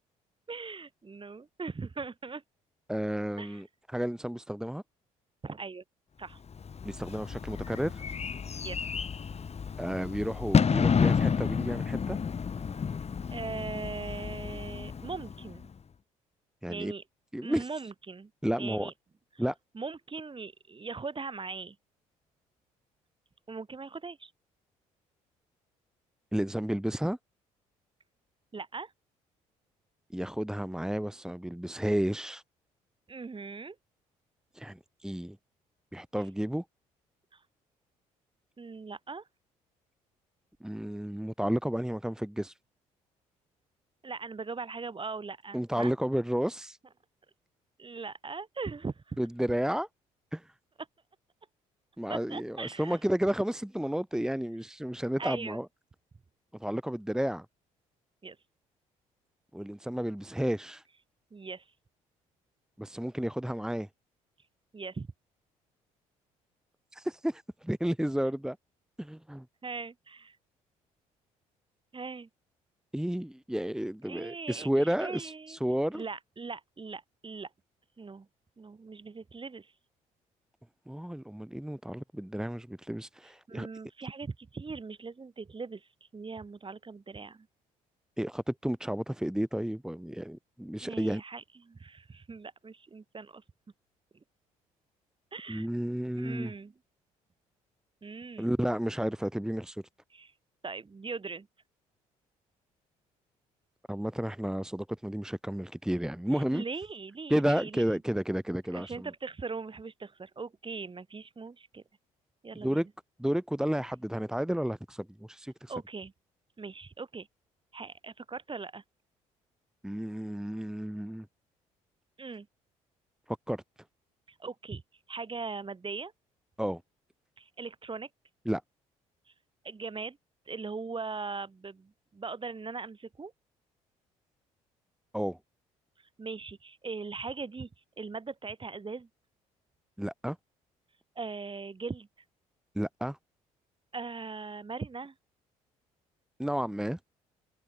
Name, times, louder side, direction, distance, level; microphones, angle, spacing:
voice 1, 0.5-2.4 3.4-3.6 5.4-5.8 6.2-6.4 8.6-8.8 13.3-15.7 16.7-17.0 17.4-18.3 18.6-18.9 19.7-21.8 23.5-24.3 28.5-28.9 33.1-33.8 37.3-37.4 38.6-39.2 44.0-45.9 47.8-49.2 52.1-53.0 55.2-55.6 58.2-58.4 61.3-61.6 64.7-65.1 69.6-70.4 71.9-72.3 74.1-75.6 75.9-77.5 78.0-78.3 78.6-79.7 83.5-87.5 90.8-93.4 95.3-95.7 96.2-96.7 98.0-98.5 100.1-100.3 100.6-101.5 106.3-108.0 108.7-111.8 112.4-112.9 115.7-116.1 116.6-117.3 117.7-118.8 122.2-122.5 124.4-124.8 125.1-126.1 127.4-128.1 129.6-130.2 130.5-133.3 136.2-137.7 138.0-139.1 141.2-142.1 143.9-145.1, right 4 dB, 30° right, 4.6 m, -40 dB
voice 2, 2.9-4.8 6.8-8.0 9.8-12.2 16.6-16.9 17.3-17.7 18.4-18.9 19.4-19.6 26.3-27.2 30.1-32.4 34.5-35.4 35.9-36.6 40.6-42.5 45.5-46.8 49.2-49.9 50.3-50.5 52.0-55.7 56.6-57.5 59.5-60.8 62.8-63.9 66.9-68.6 69.0-69.5 72.9-76.0 80.9-83.7 88.2-91.2 95.5-96.5 98.4-99.8 103.9-106.6 107.3-109.1 112.6-112.9 113.2-115.7 119.8-121.3 123.3-123.6 126.6-126.8 128.5-128.6 135.1-135.4 140.0-140.4 142.8-143.2 146.4-147.0, equal, 5° right, 1.9 m, -32 dB
Bird / Fireworks, 6.5-15.7, left 6 dB, 40° left, 2.3 m, -30 dB
hypercardioid pair, 55°, 17 cm